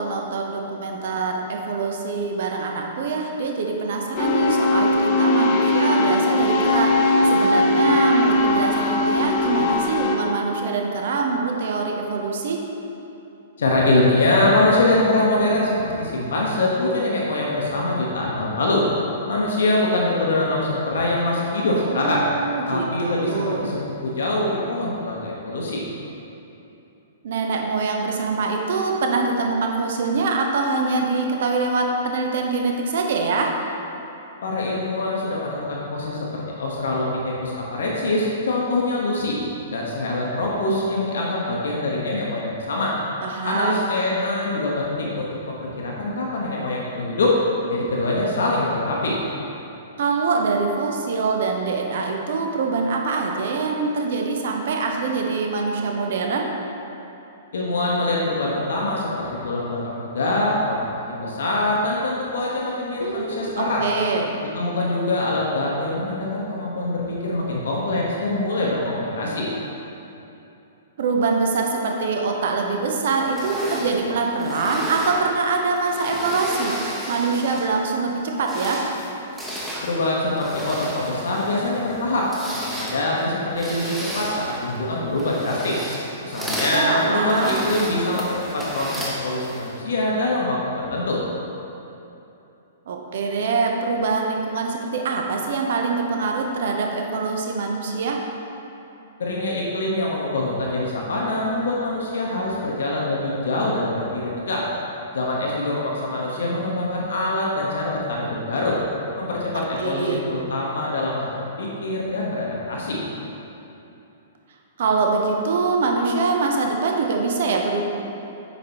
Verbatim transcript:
nonton dokumenter evolusi bareng anakku ya, dia jadi penasaran nih soal cerita manusia berasal dari kerang. Sebenarnya menurut penjelasan ilmiah, gimana sih hubungan manusia dan kerang menurut teori evolusi? Secara ilmiah, manusia dan kerang modern seperti simpanse punya nenek moyang bersama jutaan tahun lalu. Manusia bukan keturunan langsung kera yang masih hidup sekarang, Oh tapi gitu. lebih seperti sepupu jauh di pohon keluarga evolusi. Nenek moyang bersama itu pernah ditemukan fosilnya atau hanya diketahui lewat penelitian genetik saja ya? Para ilmuwan sudah menemukan fosil seperti Australopithecus afarensis, contohnya Lucy, dan Sahelanthropus yang dianggap bagian dari nenek moyang bersama. Analisis Paham. D N A juga penting untuk memperkirakan kapan nenek moyang itu hidup, jadi keduanya saling melengkapi. Kalau dari fosil dan D N A itu perubahan apa aja yang terjadi sampai akhirnya jadi manusia modern? Ilmuwan melihat perubahan utama seperti tulang belakang tegak, otak makin besar, dan bentuk wajah makin mirip manusia sekarang. Oke. Ditemukan juga alat baru yang menandakan kemampuan berpikir makin kompleks dan mulai berkomunikasi. Perubahan besar seperti otak lebih besar itu terjadi pelan-pelan atau pernah ada masa evolusi? Manusia berlangsung lebih cepat ya? Perubahan seperti otak besar biasanya bertahap, dan bisa terjadi lebih cepat saat lingkungan berubah drastis. Misalnya, perubahan iklim bisa mempercepat proses evolusi manusia dalam waktu tertentu. Oke deh, perubahan lingkungan seperti apa sih yang paling berpengaruh terhadap evolusi manusia? Keringnya iklim yang mengubah hutan jadi savana membuat manusia harus berjalan lebih jauh dan berdiri tegak. Zaman es juga memaksa manusia mengembangkan alat dan cara bertahan hidup baru, mempercepat Ngerti. evolusi terutama dalam hal berpikir dan beradaptasi. Kalau begitu, manusia masa depan juga bisa ya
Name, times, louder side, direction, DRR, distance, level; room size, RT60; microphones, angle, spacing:
voice 1, 0.0-12.7 21.7-23.7 27.2-33.5 43.2-43.9 50.0-56.5 63.0-64.4 71.0-78.8 86.7-87.6 92.9-98.2 109.8-110.2 114.8-117.8, right 4 dB, 55° right, 1 dB, 0.8 m, -24 dB
sound 1, 4.1-10.2, left 1 dB, 35° left, 0.7 m, -19 dB
voice 2, 13.6-18.8 19.3-22.2 22.7-25.8 34.4-39.4 39.7-42.9 43.4-47.3 47.7-49.2 57.5-63.9 64.5-69.5 79.8-82.3 82.7-85.8 86.2-91.2 99.2-104.6 105.1-108.8 109.2-113.0, left 2 dB, 60° left, -3 dB, 1.0 m, -24 dB
sound 2, 73.2-77.8 78.3-89.8, equal, 5° right, 1.0 m, -33 dB
8.1 x 5.2 x 3.0 m, 2.9 s
figure-of-eight pair, 110°, 0 cm